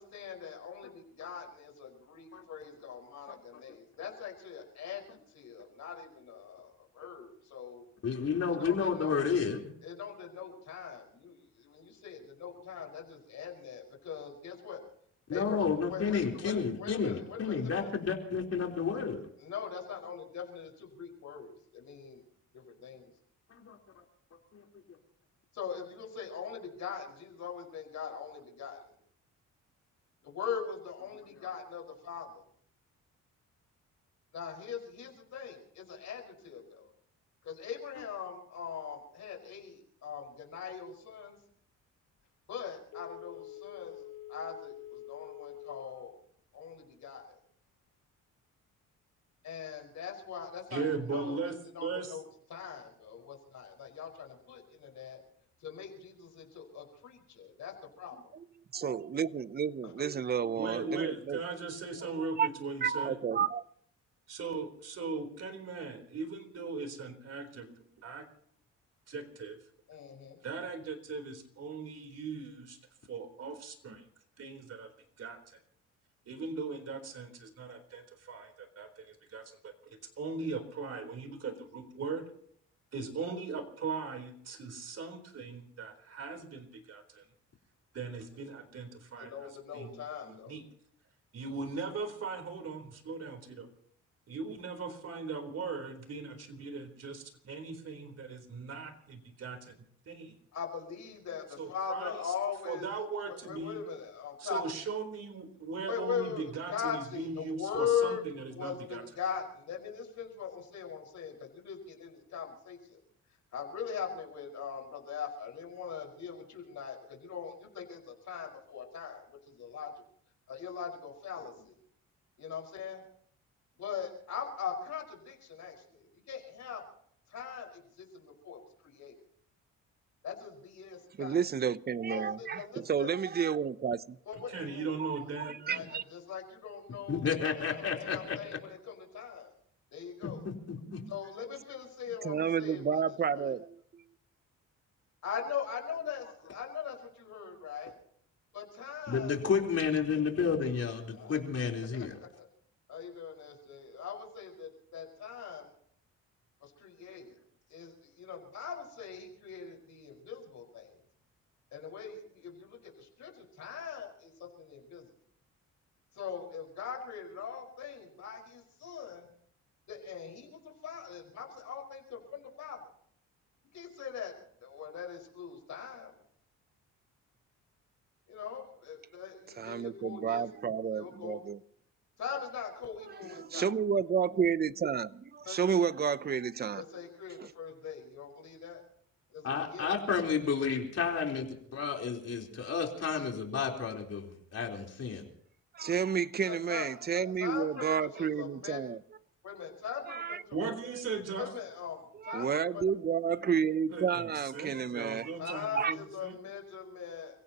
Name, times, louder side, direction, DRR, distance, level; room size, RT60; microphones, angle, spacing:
voice 1, 0.0-7.8 8.6-9.2 9.8-14.8 15.3-15.6 15.9-17.9 19.4-22.2 22.5-23.1 25.5-28.9 30.2-32.4 34.3-36.9 37.4-41.4 42.5-46.1 46.5-47.4 49.4-51.4 51.7-52.2 52.5-55.2 55.6-58.3 59.8-59.9 69.9-70.4 89.2-90.6 100.5-102.9 103.3-104.6 105.9-108.2 108.5-113.0 113.5-119.9 120.5-121.8 122.4-123.0 123.8-126.8 127.3-129.1 130.2-131.3 132.1-133.1 134.3-134.9 135.7-139.5 139.9-140.4 141.1-143.5 145.2-147.9 148.5-149.4 151.1-151.4 151.9-152.1 152.4-152.5 152.9-155.7 156.6-157.4 157.7-161.0 161.7-165.1 166.1-169.3 169.9-172.8 173.7-174.3 174.6-176.1 178.3-180.5 180.9-181.4 182.2-183.7 185.5-185.6 186.7-188.8 189.3-189.9 196.5-198.8 199.4-200.6 201.4-202.8 205.4-207.4, left 7 dB, 70° left, 2 dB, 5.2 m, -41 dB
voice 2, 8.0-9.7 15.3-19.2 23.5-23.8 24.5-24.6 31.4-31.5 137.1-138.4 140.2-141.0 149.1-152.2 157.1-157.2 189.4-195.3, left 6 dB, 55° left, 1 dB, 4.0 m, -31 dB
Telephone, 42.9-46.0 46.4-46.5, left 14 dB, 85° left, 5.9 m, -46 dB
voice 3, 50.7-51.5 51.8-52.2 60.6-63.2 64.3-67.7 68.0-68.2 69.1-69.6 70.4-72.8 73.1-74.0 74.4-74.9 75.2-75.6 76.3-79.7 80.2-82.2 82.9-87.2 87.9-89.9 90.2-90.6 91.3-93.7 94.3-99.8 100.1-100.3 101.6-102.3 102.6-103.8 104.4-109.0 134.3-135.9 200.5-201.5 203.9-206.4, right 4 dB, 55° right, 5 dB, 4.0 m, -39 dB
voice 4, 58.7-61.4 62.0-62.1 62.4-62.5 62.8-63.7 131.2-134.2 135.0-136.0 142.2-144.0 179.6-181.6 183.4-186.8 187.4-187.5 195.7-199.0 200.1-200.4 202.2-205.9, right 7 dB, 30° right, 17 dB, 0.7 m, -31 dB
29.5 x 16.5 x 3.0 m, 0.64 s
cardioid pair, 90°, 30 cm